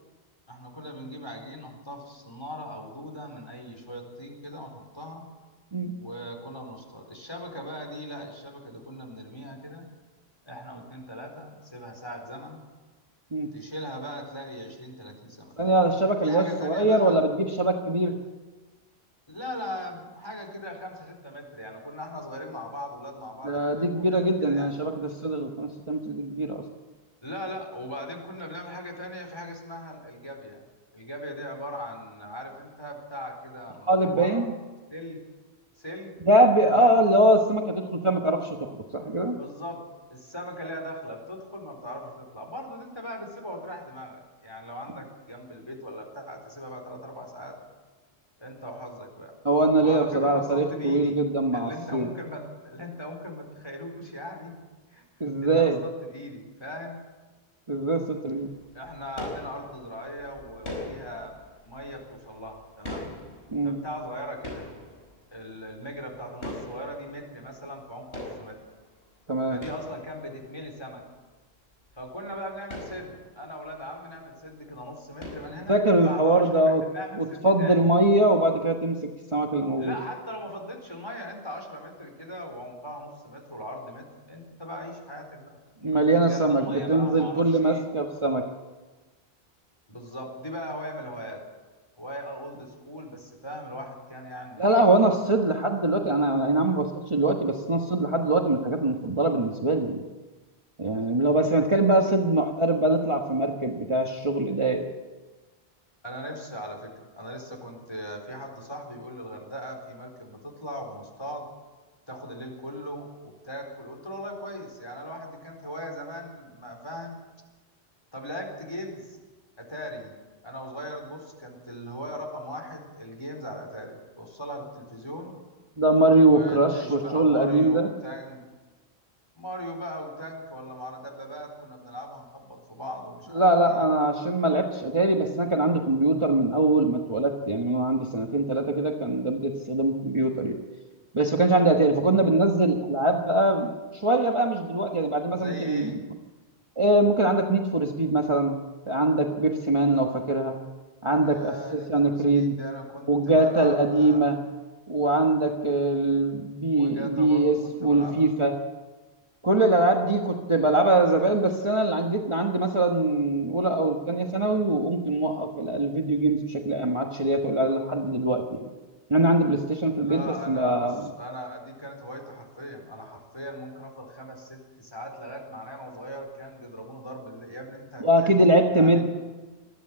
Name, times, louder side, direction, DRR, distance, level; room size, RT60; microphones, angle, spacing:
voice 1, 0.5-5.3 6.0-9.9 10.4-12.6 13.5-15.6 16.2-17.2 19.3-24.8 27.2-30.6 30.9-34.5 34.9-35.2 35.8-36.1 36.6-37.0 39.3-39.8 40.1-47.6 48.4-49.3 49.8-51.2 51.5-54.6 54.9-55.0 55.4-57.0 58.7-63.1 63.6-64.6 65.3-68.6 69.5-71.0 71.9-77.9 79.8-87.9 89.9-91.4 92.0-94.7 106.0-111.5 112.1-117.2 118.1-119.2 119.6-120.1 120.4-125.4 126.2-128.4 129.3-133.9 145.4-146.0 151.2-154.2 156.7-158.3 169.9-179.0, equal, 25° left, 2 dB, 4.2 m, -39 dB
voice 2, 15.6-18.1 23.4-26.6 33.9-34.5 36.2-39.4 49.4-52.1 55.2-55.8 57.7-58.5 63.5-63.8 69.3-69.6 75.7-76.8 77.1-79.0 79.3-79.9 85.8-88.4 94.6-100.0 100.8-104.9 125.8-127.9 133.3-140.6 141.1-145.9 146.8-148.6 148.9-150.6 151.0-152.5 153.1-154.4 154.9-158.5 159.4-168.7 169.1-171.0 178.0-179.0, right 2 dB, 30° right, 1 dB, 1.4 m, -23 dB
sound 1, 58.3-67.9 68.1-70.6 71.1-71.2 71.5-71.6 71.8-72.0 72.4-74.2 74.5-74.8 75.2-76.2, left 1 dB, 85° left, 5.3 m, -42 dB
20.5 x 15.0 x 8.7 m, 1.2 s
omnidirectional pair, 1.1 m